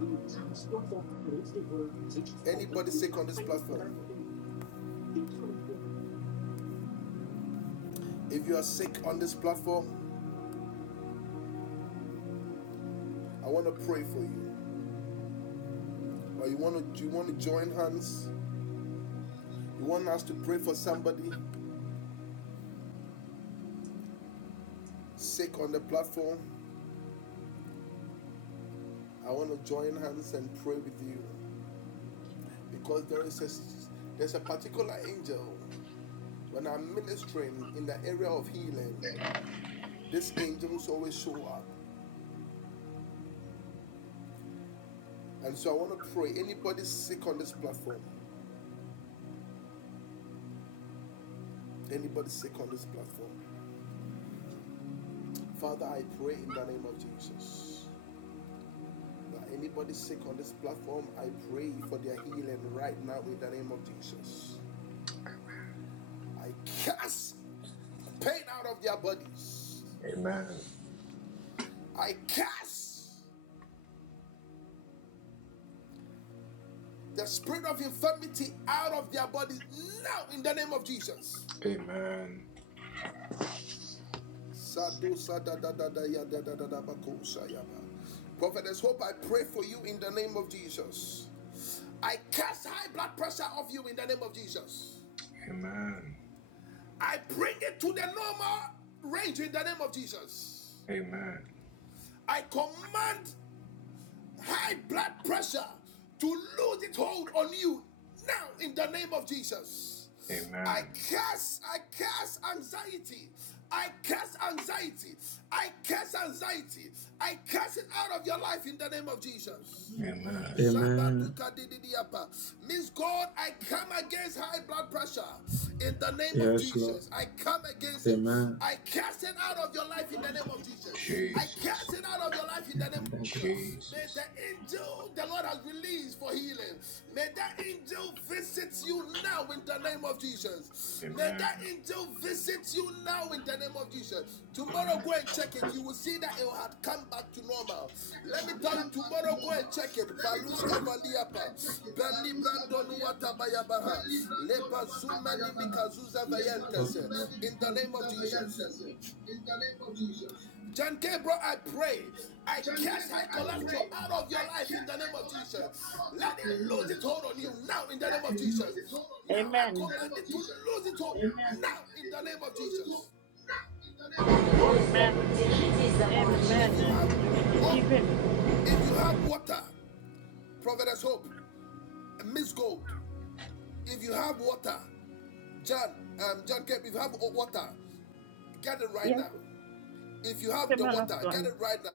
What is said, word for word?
Anybody sick on this platform? If you are sick on this platform, I want to pray for you. Or you want to, you want to join hands? You want us to pray for somebody sick on the platform? I want to join hands and pray with you, because there is a, there's a particular angel. When I'm ministering in the area of healing, this angels always show up. And so I want to pray. Anybody sick on this platform? Anybody sick on this platform? Father, I pray in the name of Jesus. Anybody sick on this platform, I pray for their healing right now in the name of Jesus. I cast pain out of their bodies. Amen. I cast the spirit of infirmity out of their bodies now in the name of Jesus. Amen. Prophetess Hope, I pray for you in the name of Jesus. I cast high blood pressure off you in the name of Jesus. Amen. I bring it to the normal range in the name of Jesus. Amen. I command high blood pressure to lose its hold on you now in the name of Jesus. Amen. I cast, I cast anxiety. I cast anxiety. I cast anxiety. I cast it out of your life in the name of Jesus. Amen. Amen. Means God, I come against high blood pressure in the name yes, of Jesus. Lord. I come against Amen. it. I cast it out of your life in the name of Jesus. Jesus. I cast it out of your life in the name of Jesus. Jesus. May the angel the Lord has released for healing, may that angel visit you now in the name of Jesus. Amen. May that angel visit you now in the name of Jesus. Tomorrow go and check it. You will see that it had come back to normal. Let me tell you, tomorrow go and check it. Baluska Valiapa, Bani Brandon Watabayabaha, Lepa Sumani Mikazuza Vayentes. In the name of Jesus. In the name of Jesus. John Gabriel, I pray. I cast high cholesterol out of your life in the name of Jesus. Let it lose its hold on you now in the name of Jesus. Amen. I command it to lose its hold now in the name of Jesus. Amen. Amen. If you have water, Prophetess Hope, Miss Gold, if you have water, John, um, John Kemp, if you have water, get it right yes. now. If you have the water, get it right now.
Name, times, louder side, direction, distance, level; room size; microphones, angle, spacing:
voice 1, 0.0-4.6 5.1-5.9, left 8 dB, 60° left, 0.6 m, -41 dB
voice 2, 3.5-3.8 7.5-7.6 8.3-8.6 9.1-9.8 13.5-13.6 13.9-14.2 16.4-17.9 19.8-20.2 20.5-21.0 25.7-26.4 29.3-29.9 30.7-30.8 32.9-33.2 34.8-34.9 35.3-35.4 36.6-36.8 37.4-37.5 38.1-38.4 40.4-41.1 45.7-45.9 46.2-46.3 46.6-46.7 55.6-55.7 56.2-56.3 60.9-61.0 61.5-61.7 62.5-62.6 62.8-62.9 68.8-69.1 72.0-72.5 77.5-77.6 78.0-78.1 78.7-79.4 80.1-80.2 80.4-80.6 84.8-86.4 88.8-89.4 90.2-90.3 92.0-92.5 97.0-97.5 97.8-98.6 99.1-99.6 102.3-102.7 102.9-103.1 104.5-105.4 106.2-107.7 108.3-108.4 108.8-109.0 110.7-110.8 111.1-111.3 112.0-112.2 113.7-113.9 114.4-114.5 115.5-116.6 117.2-117.6 118.0-118.6 121.9-122.0 122.7-123.8 124.1-124.3 125.8-126.3 127.2-127.6 128.6-128.7 129.4-129.8 131.4-131.8 132.2-132.3 135.3-135.5 136.3-136.4 137.2-137.3 138.3-138.4 138.9-139.4 139.8-140.1 141.2-141.5 142.2-143.2 144.7-145.2 146.1-146.5 146.9-147.0 148.6-148.8 149.2-149.6 150.2-150.4 150.7-151.2 152.0-152.2 152.5-154.0 154.5-154.8 155.3-155.4 155.8-155.9 156.2-156.8 157.6-158.0 160.8-162.0 162.5-163.2 164.1-164.6 166.2-166.3 166.7-167.2 167.7-168.1 170.7-170.8 171.6-171.7 176.8-177.0 177.6-177.7 178.7-179.6 180.7-181.2 182.3-182.7 184.1-184.5 185.7-185.9 186.2-187.1 187.4-187.5 188.7-188.8 189.0-189.1 190.2-191.0 191.6-191.8, left 9 dB, 90° left, 0.9 m, -33 dB
voice 3, 39.0-40.5 56.5-56.6 65.1-65.8 67.6-68.2 70.0-71.7 81.5-85.0 95.2-96.2 100.9-101.5 110.3-110.9 114.6-114.7 119.5-119.6 120.0-120.6 126.1-126.2 130.9-131.9 133.2-134.2 141.0-141.7 144.7-145.1 175.8-176.4 177.0-177.2 182.9-183.0 183.4-183.6, right 1 dB, ahead, 0.7 m, -41 dB
voice 4, 119.7-121.4 125.5-126.0 126.3-127.0 128.0-128.6 130.1-131.4 132.2-132.4 132.7-133.4 134.6-134.7 137.3-137.4 139.1-139.3 139.7-139.9 143.4-143.5 144.6-144.8 145.3-145.7 146.3-146.4 147.7-147.8 148.1-155.9 156.3-160.8 162.2-162.3 162.6-163.9 164.3-173.1 173.4-175.2 176.0-176.1 176.4-177.1, right 1 dB, 20° right, 0.3 m, -37 dB
voice 5, 166.4-166.9 169.3-169.9 174.6-175.4 176.0-178.1 189.0-189.2 190.7-191.5, right 11 dB, 90° right, 0.9 m, -31 dB
sound 1, 174.2-179.3, right 9 dB, 65° right, 0.7 m, -26 dB
3.6 x 2.1 x 3.8 m
omnidirectional pair, 1.1 m